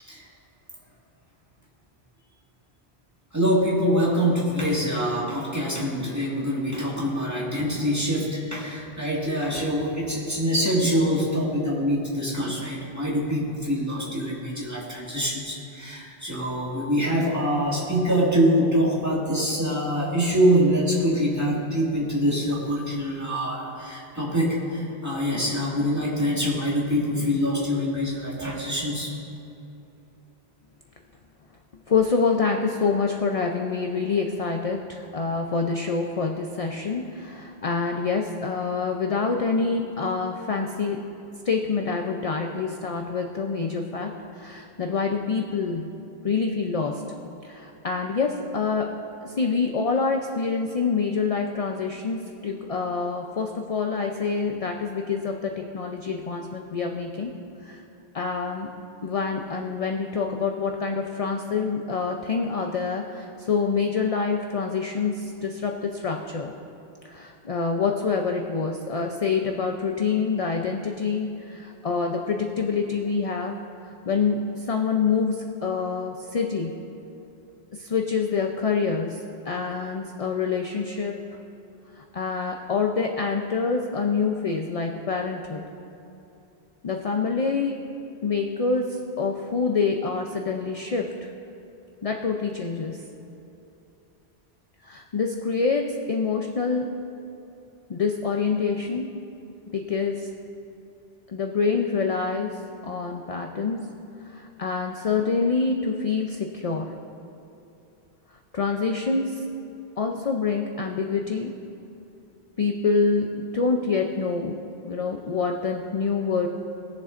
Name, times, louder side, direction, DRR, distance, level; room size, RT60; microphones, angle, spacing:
voice 1, 3.3-29.1, equal, 15° right, -6 dB, 1.9 m, -24 dB
voice 2, 31.9-41.0 41.5-45.9 46.2-47.0 47.4-48.9 49.2-57.3 57.6-57.8 58.1-58.7 59.0-66.5 67.0-73.6 74.1-76.7 77.7-81.1 82.0-85.6 86.8-87.8 88.2-91.3 92.0-93.0 94.8-96.9 97.9-99.1 99.7-100.3 101.3-103.9 104.3-106.9 108.5-109.4 110.0-111.5 112.6-116.5, left 5 dB, 45° left, 3 dB, 0.5 m, -26 dB
20.0 x 7.1 x 2.5 m, 2.9 s
omnidirectional pair, 1.1 m